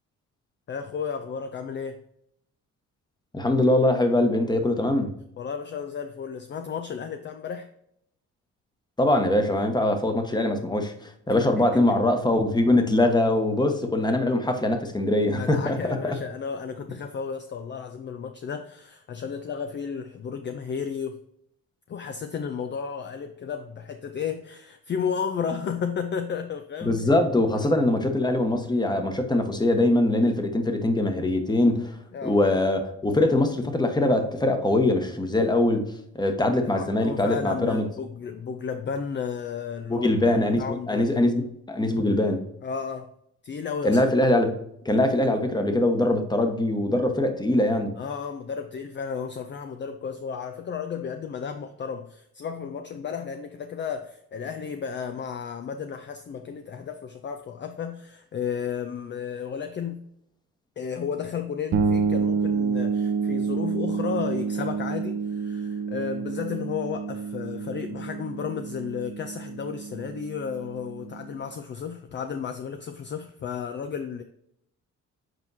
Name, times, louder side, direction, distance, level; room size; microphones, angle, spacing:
voice 1, 0.7-2.0 5.4-7.7 11.3-11.7 15.3-21.2 21.9-27.0 27.5-27.7 32.1-32.4 36.5-40.2 40.6-41.1 42.6-43.1 43.4-44.0 48.0-60.0 60.8-74.2, left 6 dB, 40° left, 0.5 m, -33 dB
voice 2, 3.3-5.1 9.0-16.2 26.8-31.9 32.2-35.9 36.1-37.9 39.9-42.4 43.8-44.6 44.8-47.9, left 1 dB, 15° left, 1.1 m, -22 dB
sound 1, 61.7-71.3, right 5 dB, 45° right, 0.8 m, -29 dB
7.7 x 4.5 x 2.7 m
cardioid pair, 90°, 30 cm